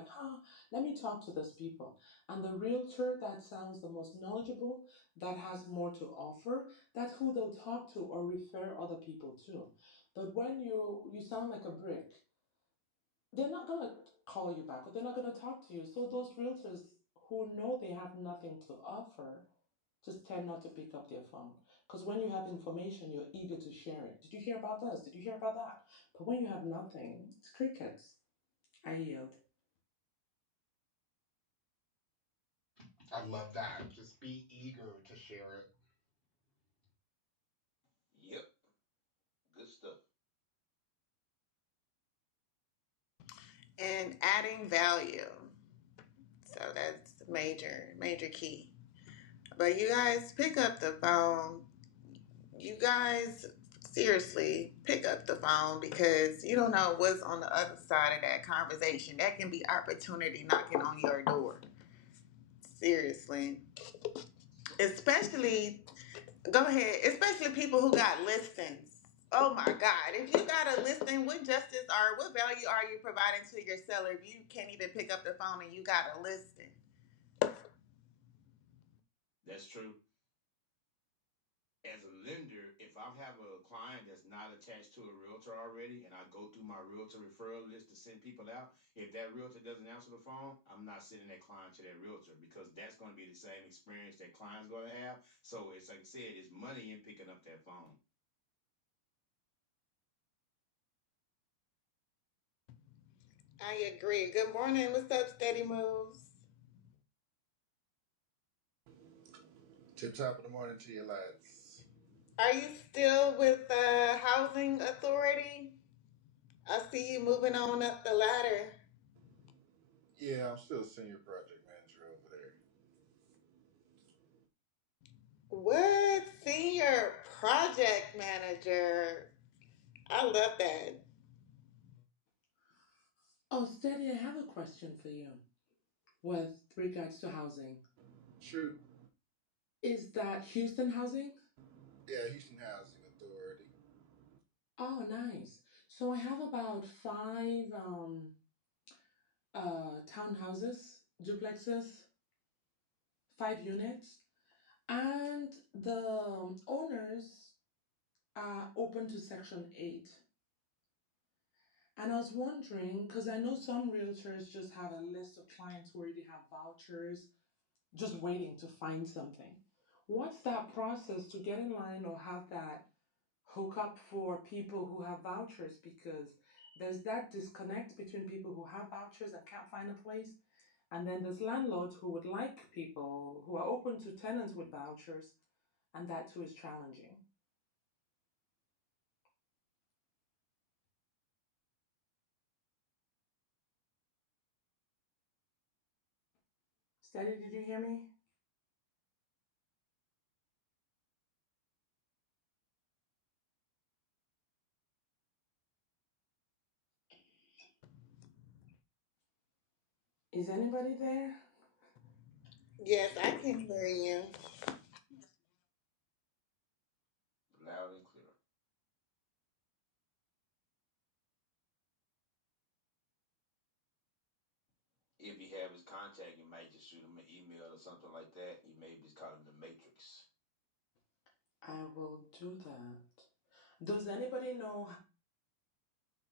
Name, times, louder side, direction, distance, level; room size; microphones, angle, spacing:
voice 1, 0.0-12.2 13.3-16.9 17.2-19.4 20.0-28.1 28.8-29.4 133.5-135.4 136.2-137.8 139.8-141.4 144.8-148.3 149.5-152.0 153.4-154.2 154.7-157.5 158.4-160.2 162.0-167.2 167.9-169.6 170.1-172.8 173.5-180.3 180.9-185.3 185.9-187.2 197.1-198.1 207.6-207.7 210.3-211.5 231.6-233.0 233.5-235.0, left 3 dB, 60° left, 2.4 m, -41 dB
voice 2, 32.8-35.6, left 3 dB, 20° right, 1.6 m, -46 dB
voice 3, 38.1-38.5 39.5-40.0 64.5-64.6 79.4-80.0 81.8-97.9 217.5-218.3 225.2-230.2, left 1 dB, 20° left, 2.8 m, -50 dB
voice 4, 43.8-45.5 46.5-47.0 47.3-48.7 49.1-51.6 52.0-52.2 52.5-53.5 53.8-61.6 62.8-64.3 64.7-68.8 69.3-76.7 77.4-77.7 103.6-106.1 112.4-115.7 116.7-118.8 125.5-129.3 130.1-131.0 212.8-214.7, left 13 dB, 90° left, 3.0 m, -33 dB
voice 5, 108.9-111.9 112.2-112.3 119.9-122.6 122.9-123.0 123.3-124.1 138.0-139.1 141.6-144.4, right 6 dB, 75° right, 2.6 m, -46 dB
6.7 x 4.5 x 4.1 m
omnidirectional pair, 4.9 m